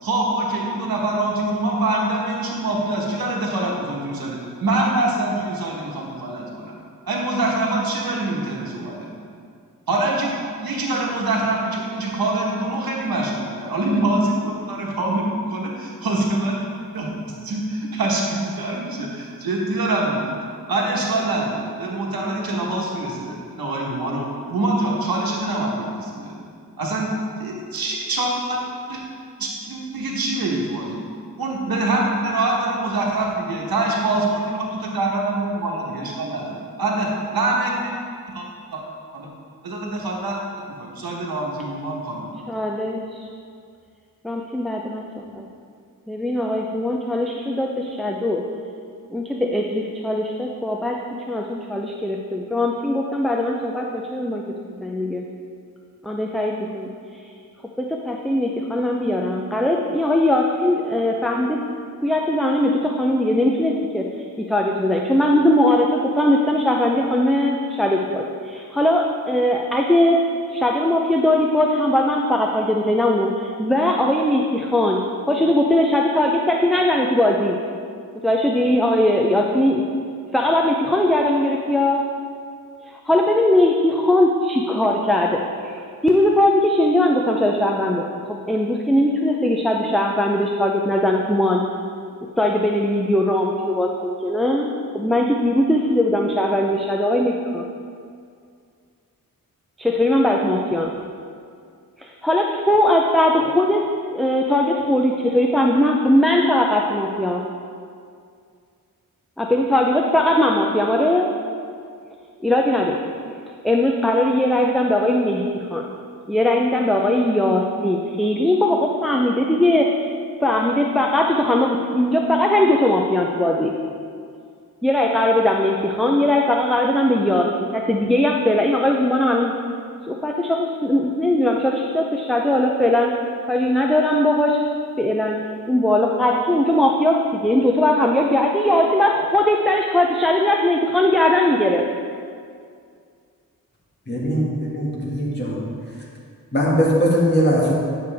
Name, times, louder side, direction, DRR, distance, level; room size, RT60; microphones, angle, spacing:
voice 1, 0.0-6.7 7.1-9.1 9.9-10.3 10.6-16.7 16.9-20.3 20.7-26.3 26.8-27.1 27.4-28.6 28.9-29.0 29.4-31.0 31.4-37.9 38.3-38.4 38.7-38.8 39.1-39.3 39.6-40.4 40.8-42.4, right 2 dB, 85° right, -2 dB, 1.2 m, -24 dB
voice 2, 42.5-43.2 44.2-45.0 45.3-45.4 46.1-48.4 49.1-51.0 51.3-54.4 54.8-55.3 56.0-56.9 57.1-57.2 57.8-61.6 62.0-64.1 64.4-70.2 70.5-75.0 75.2-77.6 78.2-79.8 80.3-82.0 82.9-91.6 92.4-97.7 99.8-100.9 102.0-107.4 109.4-111.3 112.4-113.0 113.6-115.8 116.3-120.1 120.4-123.7 124.8-129.5 130.1-133.1 133.5-134.7 135.0-135.4 135.7-141.8, left 1 dB, ahead, -1 dB, 0.4 m, -19 dB
voice 3, 144.1-145.6 146.5-147.7, equal, 30° left, -5 dB, 1.9 m, -20 dB
9.5 x 6.6 x 3.4 m, 2.2 s
wide cardioid pair, 110°, 35 cm